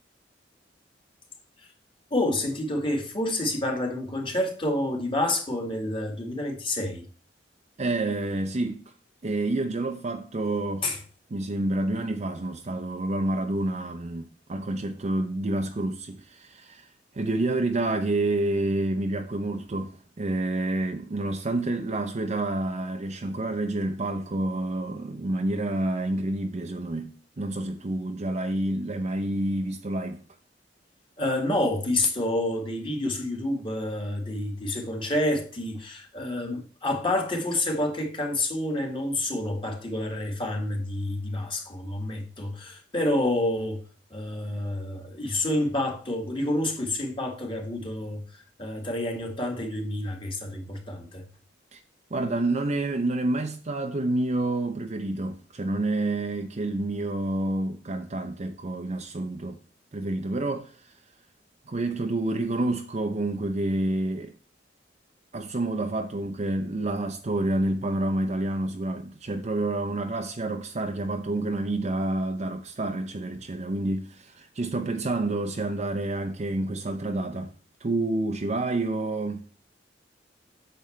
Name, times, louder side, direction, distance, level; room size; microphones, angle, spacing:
voice 1, 2.1-7.0 10.8-11.0 31.2-43.8 44.1-51.2, left 1 dB, 30° left, 1.8 m, -28 dB
voice 2, 7.8-8.8 9.2-10.9 11.3-30.2 51.7-51.8 52.1-59.6 59.9-61.0 61.7-64.3 65.3-77.5 77.8-79.4, right 2 dB, 40° right, 0.5 m, -28 dB
8.5 x 6.7 x 3.2 m
head